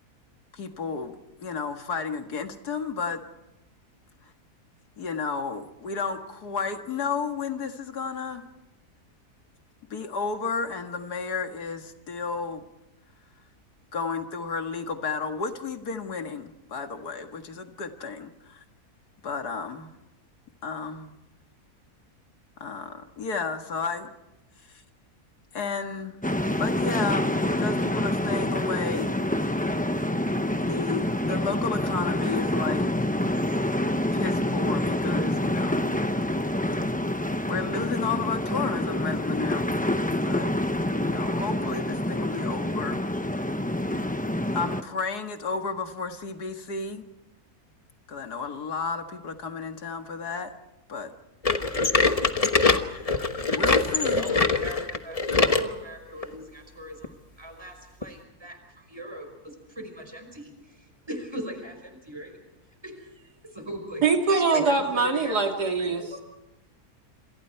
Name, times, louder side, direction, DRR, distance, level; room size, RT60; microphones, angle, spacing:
voice 1, 0.5-3.2 5.0-8.4 9.9-12.6 13.9-18.6 19.2-19.9 20.6-21.1 22.6-24.1 24.7-24.8 25.5-26.2 26.4-29.2 30.6-32.9 34.1-35.9 37.5-39.8 40.3-40.5 41.0-43.0 43.3-43.5 44.5-47.0 48.1-50.5 50.9-51.1 52.6-53.2 53.5-54.3, left 5 dB, 80° left, 5 dB, 2.3 m, -32 dB
sound 1, 26.2-44.8, left 1 dB, 5° left, 0.7 m, -27 dB
sound 2, 51.4-55.7 56.2-56.3 57.0-57.1 58.0-58.1, left 3 dB, 25° left, 1.2 m, -23 dB
voice 2, 54.1-62.4 62.8-64.0 64.5-66.2, right 1 dB, 15° right, 4 dB, 5.4 m, -40 dB
voice 3, 64.0-66.0, right 4 dB, 90° right, 2 dB, 3.2 m, -23 dB
27.5 x 27.0 x 4.6 m, 0.96 s
omnidirectional pair, 1.7 m